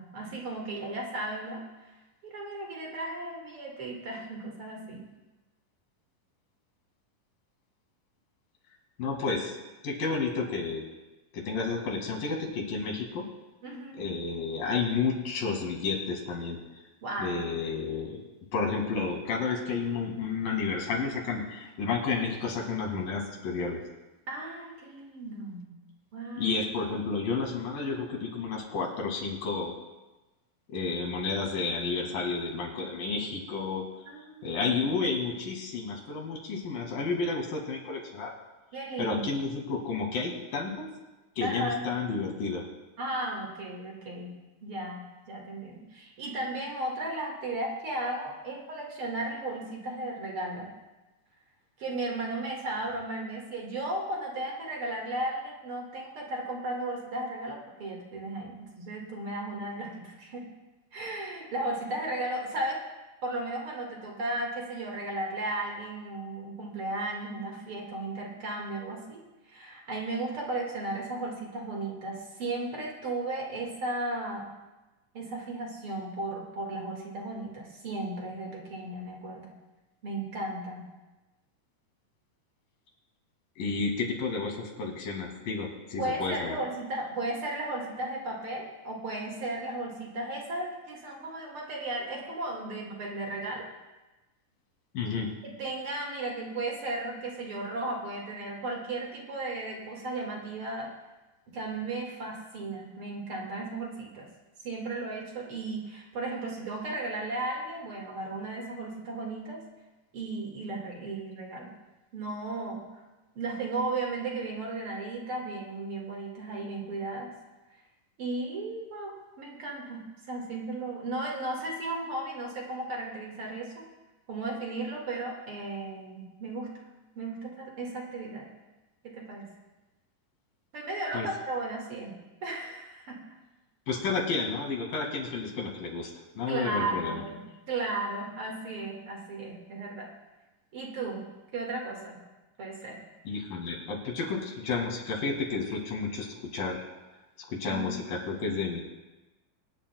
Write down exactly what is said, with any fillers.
así como que ya ya saben, ¿no? Mira, mira, aquí te traje el billete y tal, cosas así. No, pues, qué, qué bonito que, que tengas esa colección. Fíjate que aquí en México eh, hay muchos billetes también. Wow. De, por ejemplo, cada vez que hay un, un aniversario, sacan, el Banco de México saca unas monedas especiales. Ay, qué lindo. Y es, Wow. por ejemplo, yo en la semana yo creo que vi como unas cuatro o cinco eh, monedas de aniversario del Banco de México. Eh, Ah, hay, uy, hay muchísimas, pero muchísimas. A mí me hubiera gustado también coleccionar, qué pero aquí en lindo. México como que hay tantas que ya no es Ajá. tan divertido. Ah, ok, ok, ya, ya te entiendo. Y también otra de las actividades que hago es coleccionar las bolsitas de regalo. Que mi hermano me echaba broma, él me decía, yo cuando tenga que regalarle a alguien no tengo que estar comprando bolsitas de regalo porque ya tú tienes ahí. Entonces tú me das una de las que tú tienes. Las bolsitas de regalo, ¿sabes? Por lo menos cuando te toca, qué sé yo, regalarle a alguien un cumpleaños, una fiesta, un intercambio, algo así. A mí me gusta coleccionar esas bolsitas bonitas. Siempre tuve esa, esa fijación por, por las bolsitas bonitas. Siempre, desde pequeña, me acuerdo. Me encantan. ¿Y qué tipo de bolsas coleccionas? Digo, si se Puede puede ser las saber. bolsitas, puede ser las bolsitas de papel o pueden ser las bolsitas esas que son como de un material, es como de papel de regalo. Ujú. Que tenga, mira, que puede ser, qué sé yo, roja, puede tener cualquier tipo de, de cosa llamativa que a mí me fascina, me encantan esas bolsitas. Siempre lo he hecho y, por ejemplo, si tengo que regalarle a alguien, bueno, agarro una de esas bolsitas bonitas y, y las re- y regalo. No, las tengo obviamente que bien ordenaditas, bien, bien bonitas ahí, bien cuidadas. Y wow, me encanta. O sea, siempre lo... No, no sé si es un hobby, no sé cómo caracterizar eso, cómo definirlo, pero eh, me gusta. Me gusta esta- esa actividad. ¿Qué te parece? Soy medio loca, Pues, pero bueno, así es. pues cada quien, ¿no? Digo, cada quien es feliz con lo que le gusta. No me veo el problema. Claro, claro, así es, así es, es verdad. ¿Y tú? ¿Qué otra cosa puede ser? Híjole, ah, pues yo creo que escuchar música. Fíjate que disfruto mucho escuchar, escuchar música. Creo que es de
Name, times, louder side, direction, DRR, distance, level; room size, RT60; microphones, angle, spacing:
voice 1, 0.0-1.9 2.2-5.1 13.6-14.0 17.0-17.5 24.3-25.7 26.1-26.6 34.0-34.8 38.7-39.3 41.4-41.9 43.0-50.7 51.8-60.5 60.9-62.8 63.2-74.5 75.1-79.5 80.0-80.9 86.0-93.7 95.4-100.9 101.5-104.3 104.6-109.6 110.1-111.7 112.1-112.9 113.4-117.3 118.2-123.8 124.3-126.7 127.2-128.5 129.0-129.5 130.7-133.2 136.5-140.1 140.7-141.2 141.5-142.2 142.6-143.0 147.6-148.2, right 2 dB, 45° right, -1 dB, 2.4 m, -35 dB
voice 2, 9.0-9.6 9.8-10.8 11.3-13.3 14.0-16.6 17.2-18.2 18.5-23.8 26.3-29.7 30.7-33.9 34.4-38.3 39.0-40.9 41.4-42.7 83.6-86.6 94.9-95.3 131.1-131.3 133.9-137.2 143.3-146.3 146.5-146.8 147.5-148.8, left 4 dB, 85° left, 0 dB, 3.8 m, -31 dB
24.5 x 10.5 x 2.3 m, 1.1 s
omnidirectional pair, 3.9 m